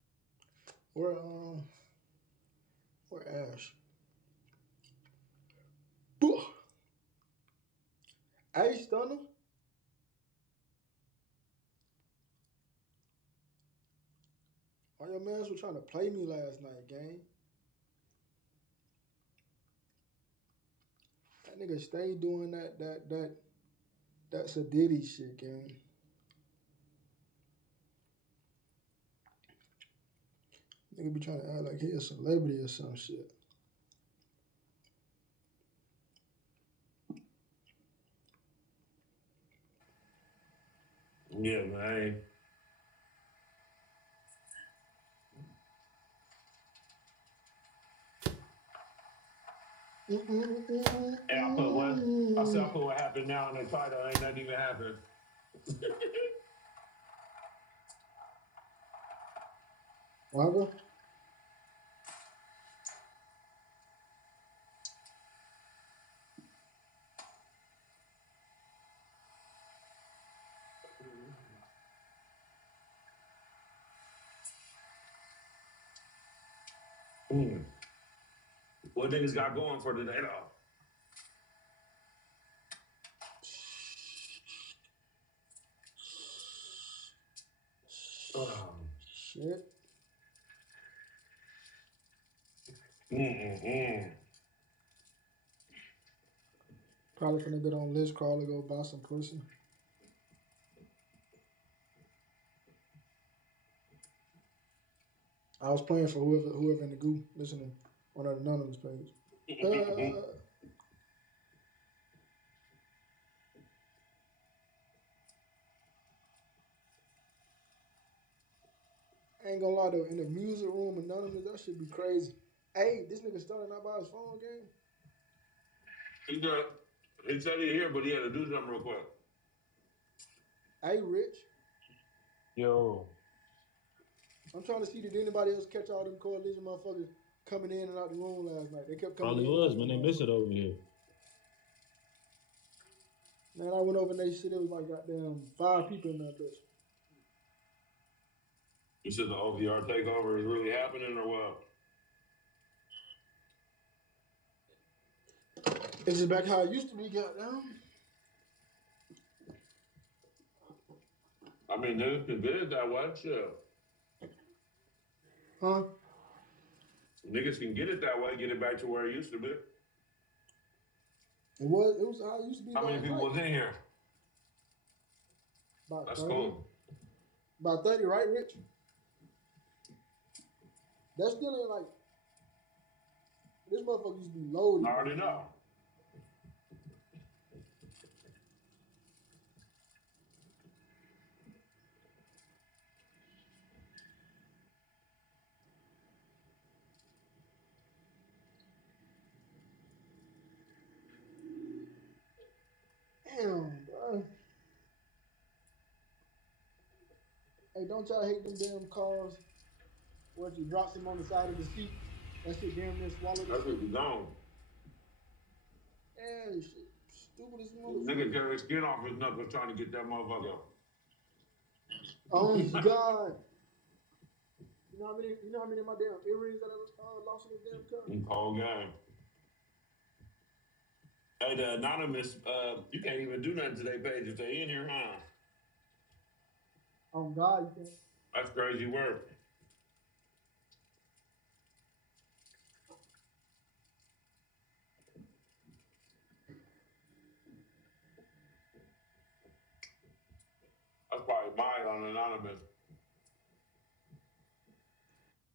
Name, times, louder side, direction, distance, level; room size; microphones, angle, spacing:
voice 1, 1.0-1.6 3.1-3.7 6.2-6.6 8.5-9.2 15.0-17.2 21.4-23.3 24.3-25.7 30.9-33.2 44.5-44.7 50.1-52.7 60.3-60.7 83.4-84.7 86.0-87.1 87.9-88.6 89.1-89.6 97.2-99.4 105.6-107.7 108.2-109.0 109.6-110.3 119.4-122.3 122.7-124.7 130.8-131.3 134.5-137.1 137.5-140.0 143.5-146.5 152.9-153.1 155.6-157.7 160.6-160.7 161.4-161.5 164.2-164.3 165.6-166.4 171.6-173.3 175.9-176.5 177.6-178.4 181.2-181.9 183.7-185.4 193.9-194.1 201.0-202.0 203.3-204.3 207.7-209.4 210.4-211.9 212.4-213.7 216.2-216.8 217.1-218.4 221.9-223.3 224.9-228.1 233.0-233.1 237.1-237.9 246.5-246.6, right 4 dB, 25° right, 0.5 m, -35 dB
voice 2, 41.3-42.2 45.3-45.4 47.8-47.9 48.4-50.1 51.3-52.0 52.4-55.0 55.7-57.6 58.1-58.3 58.8-59.7 61.8-63.1 64.8-65.6 65.9-66.0 67.2-67.4 69.3-71.7 73.3-78.0 79.0-80.4 81.2-81.3 83.2-83.4 83.7-83.8 84.2-84.3 88.3-88.9 90.8-91.0 91.5-91.8 92.6-92.7 93.1-94.1 95.7-95.9 109.5-110.1 121.2-121.3 125.9-126.6 127.2-129.0 149.0-151.6 161.7-163.5 167.2-169.6 172.7-173.8 176.1-176.5 184.8-185.5 187.5-187.6 202.4-202.5 208.6-208.7 213.5-214.3 217.9-220.6 222.3-222.8 227.7-227.8 228.1-228.9 231.4-235.3 238.3-239.2 251.1-252.6, left 1 dB, 20° left, 1.0 m, -37 dB
sound 1, 48.2-48.5 50.8-51.4 52.1-52.2 54.1-54.5, right 11 dB, 80° right, 0.5 m, -36 dB
voice 3, 132.6-133.1 139.2-140.8, left 12 dB, 70° left, 0.5 m, -30 dB
sound 2, 207.5-207.6 208.1-217.1 217.5-217.9, left 2 dB, 45° left, 1.1 m, -49 dB
6.6 x 2.4 x 2.3 m
cardioid pair, 80°, 38 cm